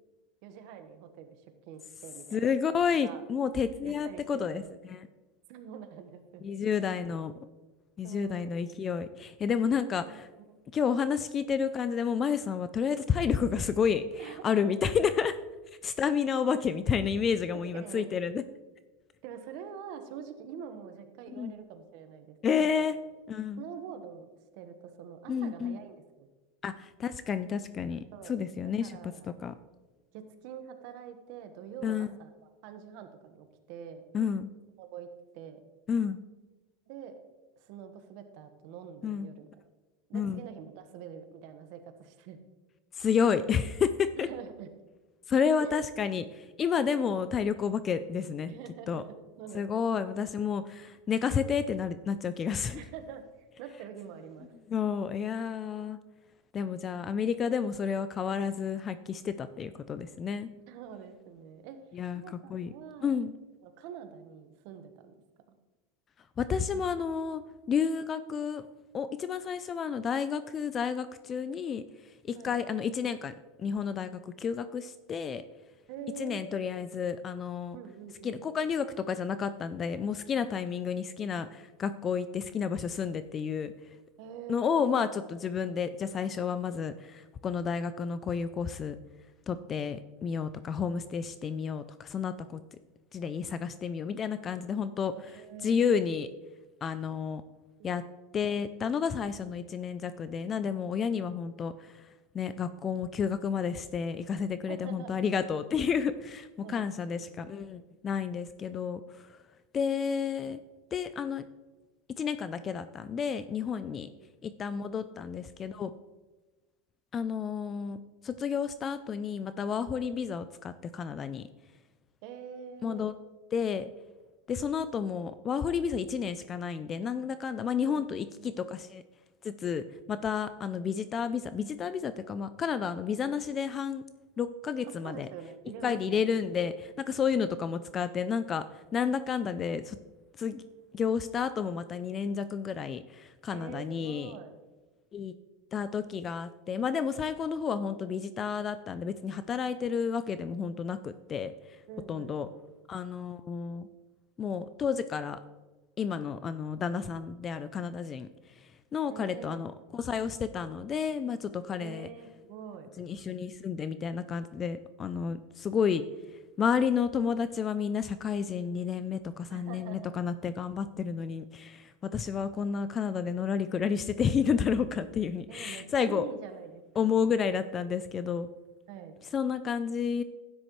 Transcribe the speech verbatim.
よじはんにホテル出勤してみたいすごい、なのがもう徹夜ってことですね。そうなんです。にじゅう代の、はにじゅう代のい。勢い。え、でもなんか、今日お話聞いてる感じでもう、まゆさんはとりあえず体力がすごいあるみたいな、スタミナお化けみたいなイメージがもう今ついてるんで。でもそれは正直今も若干言われるかもしれないですけえど、ー、うスん、ノーボードしてるとそのうん、朝がうん。早いんですよ。あ、確かに確かに。そうですよね、出だから発とか。月金働いて土うん、曜朝さんじはんとかに起きてうん、スノボ行ってうん、でスノボ滑った後飲んうん、で夜うで次のん。日また滑るみたいな生活して強い。それは確かに、今でも体力お化けですね、きっと。そうです。すごい。私もう寝かせてってなる、なっちゃう気がする。なってる日もあります。そう、いやー。でもじゃあ、アメリカでもそれは変わらず発揮してたっていうことですね。そうですね。いやー、え、まこさんかっこいい。うはん。カナダに住んでたんですか？私もあの、留学を、一番最初はあの、大学在学中に、一回、あの、はい。一年間、日本の大学休学して、え一年とりあえず、あの、うんうん好きな、交換留学とかじゃなかったんで、もう好きなタイミングに好きな学校行って、好きな場所住んでっていううん。のを、まあちょっと自分で、じゃあ最初はまず、ここの大学のこういうコース取ってみようとか、ホームステイしてみようとか、その後こっちで家探してみようみたいな感じで、本当自由に、あの、やってたのが最初のいちねん弱で、なんでもう親には本当、ね、学校も休学までして行かせてくれて本当ありがとうっていうもう感謝でしか、うん、ないんですけど、で、で、あの、いちねんかんだけだったんで、日本に一旦戻ったんですけど、あのー卒業した後にまたワーホリビザを使ってカナダにえ戻ー、って、で、その後もワーホリビザいちねんしかないんで、なんだかんだ、まあ、日本と行き来とかしつつ、またあのビジタービザ、ビジタービザっていうか、まあ、カナダのビザなしで半ろっかげつあ、までそうですよね。いいっかいで入れるんで、なんかそういうのとかも使って、なんかなんだかんだで卒業した後もまたにねん弱ぐらいカナダえー、すごにい。行った時があって、まあでも最後の方は本当ビジターだったんで別に働いてるわけでも本当なくって、ほとんうんうんど。あのもう当時から今の、あの旦那さんであるカナダ人の彼とあえの交際をしてたので、まあちょっとー、彼えー、すごい。に一緒に住んでみたいな感じで、あのすごい周りの友達はみんな社会人にねんめとかさんねんめとかなって頑張ってるのに、私はこんなカナダでのらりくらりしてていいのだろうかっていうふうにえ、めっちゃいい最後じゃないですか。思うぐらいだったんですけど、はい。そんな感じ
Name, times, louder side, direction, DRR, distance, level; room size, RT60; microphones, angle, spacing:
voice 1, 0.4-2.5 3.0-3.2 3.8-4.8 5.5-6.5 8.0-8.6 10.0-10.1 10.5-10.6 14.2-14.9 16.4-16.6 17.5-18.2 19.2-22.9 23.6-26.3 28.1-28.3 28.8-29.3 30.1-34.0 34.8-35.1 35.3-35.6 36.9-37.2 37.6-39.5 40.1-42.4 44.2-44.7 45.6-45.8 48.5-49.7 49.9-50.1 52.7-53.3 53.6-54.5 56.6-57.0 60.7-61.8 62.1-63.2 63.6-65.1 66.7-67.2 72.4-72.6 75.9-76.6 77.7-78.4 84.2-84.9 95.1-95.8 97.8-98.0 104.7-105.1 106.6-107.4 113.9-114.3 122.2-123.0 127.8-128.8 134.8-136.3 143.5-144.6 151.9-152.6 159.1-159.6 161.8-162.9 169.5-170.1 175.5-177.1 178.9-179.2, right 8 dB, 65° right, 7 dB, 1.2 m, -45 dB
voice 2, 2.3-4.6 4.9-5.1 6.4-7.3 8.0-10.3 10.7-15.3 15.8-18.4 21.4-21.5 22.4-23.0 23.3-23.6 25.3-25.8 26.6-28.0 28.3-28.9 29.2-29.5 31.8-32.1 34.1-34.5 35.9-36.2 39.0-39.3 40.1-40.4 43.0-44.3 45.3-48.5 48.9-49.0 49.5-52.8 54.7-56.0 56.5-60.5 61.9-62.2 62.5-62.7 63.0-63.3 66.4-67.4 67.7-68.6 68.9-71.8 72.2-73.3 73.6-75.4 76.2-77.8 78.2-83.7 84.5-89.0 89.5-92.6 93.1-95.1 95.6-96.3 96.8-97.4 97.8-98.0 98.3-102.0 102.3-109.0 109.7-110.6 110.9-111.4 112.2-114.1 114.4-115.9 117.1-118.0 118.2-121.4 122.8-123.1 123.5-123.9 124.5-129.0 129.4-129.8 130.1-134.0 134.4-135.3 135.8-138.6 138.9-140.0 140.4-140.6 140.9-144.3 145.1-145.3 145.7-151.5 152.1-152.5 152.9-153.9 154.4-155.4 156.0-158.3 158.9-162.1 163.0-166.0 166.6-176.3 177.0-178.5 179.3-180.2, left 6 dB, 30° left, 13 dB, 0.4 m, -31 dB
12.0 x 9.4 x 3.1 m, 1.2 s
supercardioid pair, 125°, 0 cm